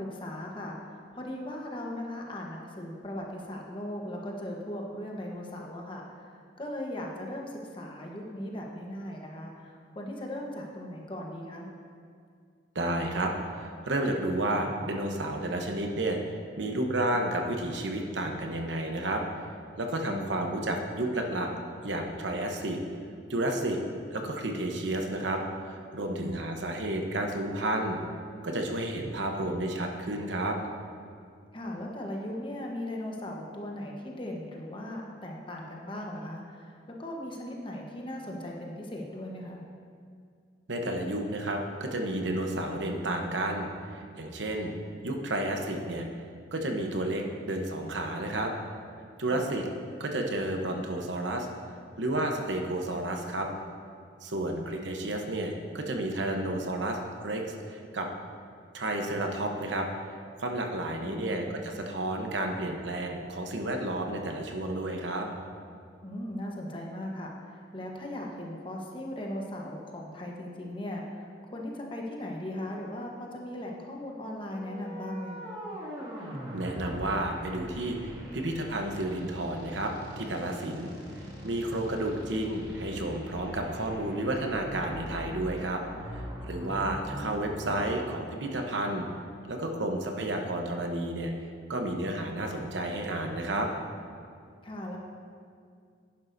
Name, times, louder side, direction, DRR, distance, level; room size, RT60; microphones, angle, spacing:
voice 1, 0.0-6.0 6.6-11.7 20.1-20.2 26.1-26.3 31.5-39.6 49.3-49.5 61.0-61.5 66.0-75.5 86.7-86.8 94.6-95.0, left 1 dB, 30° left, 0 dB, 1.1 m, -38 dB
voice 2, 12.7-16.2 16.6-19.2 19.8-21.5 21.8-22.8 23.3-23.8 24.1-25.4 25.9-28.0 28.4-30.6 40.7-44.7 45.0-46.0 46.5-48.5 49.2-49.6 50.0-51.5 52.0-53.5 54.2-58.1 58.7-59.9 60.4-65.3 76.5-80.9 81.2-85.8 86.1-89.1 89.5-91.3 91.7-93.7, right 1 dB, 80° right, 3 dB, 1.0 m, -31 dB
sound 1, 74.4-88.3, equal, 25° right, 2.1 m, -42 dB
11.0 x 10.0 x 2.7 m, 2.2 s
head